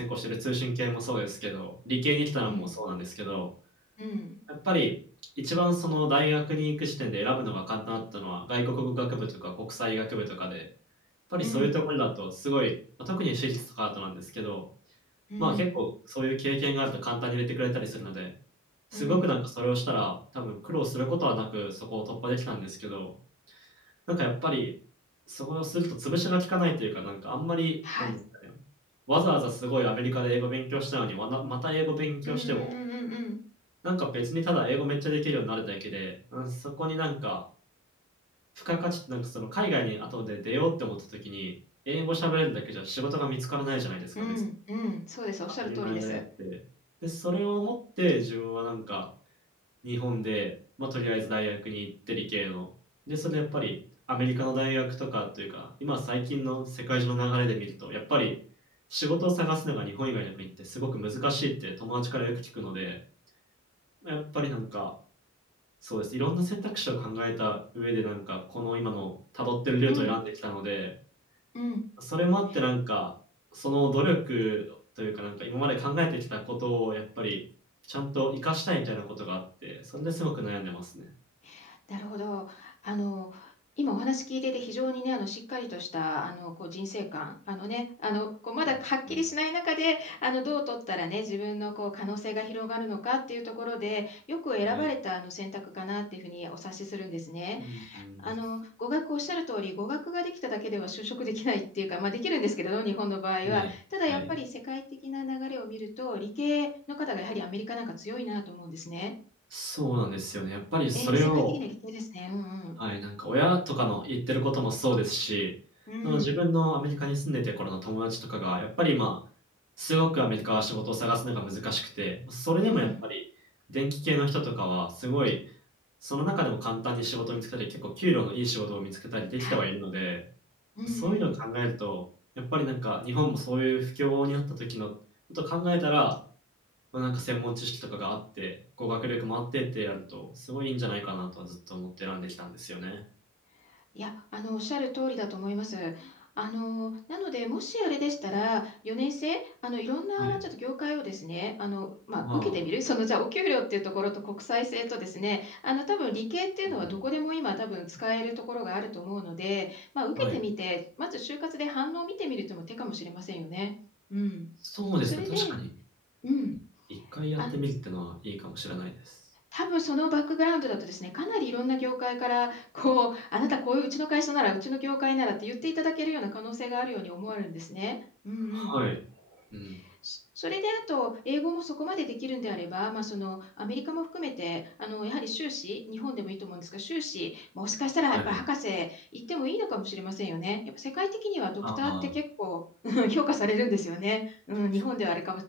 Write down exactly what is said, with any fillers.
専攻してる通信系もそうですけど、理系に来たのもそうなんですけど、うん。やっぱり一番その大学に行く時点で選ぶのが簡単だったのは外国語学部とか国際学部とかで、やっぱりそういうところだとすごい、ま、特に私立とかだとなんですけど、まあ、結うん。構そういう経験があると簡単に入れてくれたりするので、すごくなんかうん。それをしたら、多分苦労することはなく、そこを突破できたんですけど、なんかやっぱり、そこをすると潰しが効かないというか、なんかあんまり、なはい。んですかね、わざわざすごいアメリカで英語勉強したのに、わなまた英語勉うんうん強しても、うんうんうん。なんか別にただ英語めっちゃできるようになるだけで、うん、そこになんか、付加価値ってなんかその海外に後で出ようって思った時に、英語喋れるだけじゃ仕事が見つからないじゃないですか、別に。うん、うん、そうです。おっしゃる当たり前であっ通りです。て。で、それを思って自分はなんか、日本で、ま、とりあえず大学に行って理系の。で、それでやっぱりアメリカの大学とかというか、今最近の世界中の流れで見ると、やっぱり仕事を探すのが日本以外の国ってすごく難しいって友達からよく聞くので、ま、やっぱりなんか、そうです、いろんな選択肢を考えた上でなんか、この今の辿ってるルートを選んうん。できたので、うん。それもあってなんか、その努力というかなんか今まで考えてきたことをやっぱり、ちゃんと活かしたいみたいなことがあって、そんですごく悩んでますね。なるほど。あの、今お話聞いてて非常にね、あの、しっかりとした、あの、こう人生観、あのね、あの、こうまだはっうん。きりしない中で、あの、どう取ったらね、自分のこう可能性が広がるのかっていうところで、よく選はい。ばれたあの選択かなっていうふうにお察しするんですね。うんうん。あの、語学おっしゃる通り、語学ができただけでは就職できないっていうか、まあ、できるんですけど、日本の場合は。はい、ただやっぱはい。り世界的な流れを見ると、理系の方がやはりアメリカなんか強いなと思うんですね。そうなんですよね。やっぱりそええ、れを、世界的には理系ですね。うんうん。はい、なんか親とかの言ってることもそうですし、うその自ん。分のアメリカに住んでて頃の友達とかが、やっぱり、まあ、すごくアメリカは仕事を探すのが難しくて、それでもやっぱうん。り電気系の人とかはすごい、その中でも簡単に仕事を見つけたり、結構給料のいい仕事を見つけたりできてはいるはい。ので、うんそういうのをうん。考えると、やっぱりなんか日本もそういう不況になった時のこと考えたら、ま、なんか専門知識とかがあって、語学力もあってってやると、すごいいいんじゃないかなとはずっと思って選んできたんですよね。いや、あの、おっしゃる通りだと思います。あの、なので、もしあれでしたら、よねん生、あの、いろんなちょはい。っと業界をですね、あの、まあ、受けてみああ、る、その、じゃあ、お給料っていうところと国際性とですね、あの、多分理系っていうのはどうん。こでも今多分使えるところがあると思うので、まあ、受けてはい。みて、まず就活で反応を見てみるっていうのも手かもしれませんよね。うん。そうですね、それで確かに。うん。一回やっあてみるってのはいいかもしれないです。多分そのバックグラウンドだとですね、かなりいろんな業界から、こう、あなたこういううちの会社なら、うちの業界ならって言っていただけるような可能性があるように思われるんですね。うんうん。はい。うん。そそれであと、英語もそこまでできるんであれば、まあ、そのアメリカも含めて、あのやはり修士、日本でもいいと思うんですが、修士、もしかしたらやっぱりはい。博士行ってもいいのかもしれませんよね。やっぱ世界的にはドクターってああ、結構評価されるんですよね。うん、日本ではあれかも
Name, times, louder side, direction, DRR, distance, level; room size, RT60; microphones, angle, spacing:
voice 1, 0.0-3.5 4.6-4.9 5.4-10.7 11.3-12.7 13.0-14.7 15.4-18.3 18.9-23.1 24.1-24.7 25.3-28.2 28.5-28.6 29.1-32.7 33.8-37.4 38.6-41.0 41.2-41.5 41.9-44.1 45.6-46.6 47.0-49.1 49.8-50.5 50.8-52.7 53.1-53.8 54.1-58.3 58.9-63.0 64.0-64.9 65.8-70.9 72.1-73.1 73.5-77.4 77.9-81.1 94.7-94.8 97.6-98.2 103.4-103.7 104.1-104.3 109.5-111.5 112.8-115.5 116.0-119.2 119.8-123.2 123.7-125.4 126.0-130.2 130.8-132.0 132.4-134.9 135.3-136.1 136.9-143.0 150.2-150.4 152.2-152.5 156.6-157.0 160.2-160.3 164.6-165.7 167.1-169.2 178.5-179.0 179.5-179.8 188.1-188.3 191.6-192.1, equal, 60° right, -3 dB, 1.6 m, -30 dB
voice 2, 2.4-2.7 4.0-4.4 11.4-11.8 15.3-15.8 18.9-19.3 27.8-28.1 32.2-33.4 44.2-46.2 69.9-70.2 71.5-71.8 81.4-83.5 83.8-109.1 110.9-112.7 115.9-116.4 122.6-123.0 129.4-129.6 130.8-131.4 143.9-163.7 164.1-164.5 165.0-165.6 166.2-166.6 167.4-167.5 169.5-178.0 178.2-178.8 179.6-195.4, left 3 dB, 35° left, 1 dB, 0.7 m, -32 dB
3.9 x 2.3 x 3.7 m, 0.39 s
head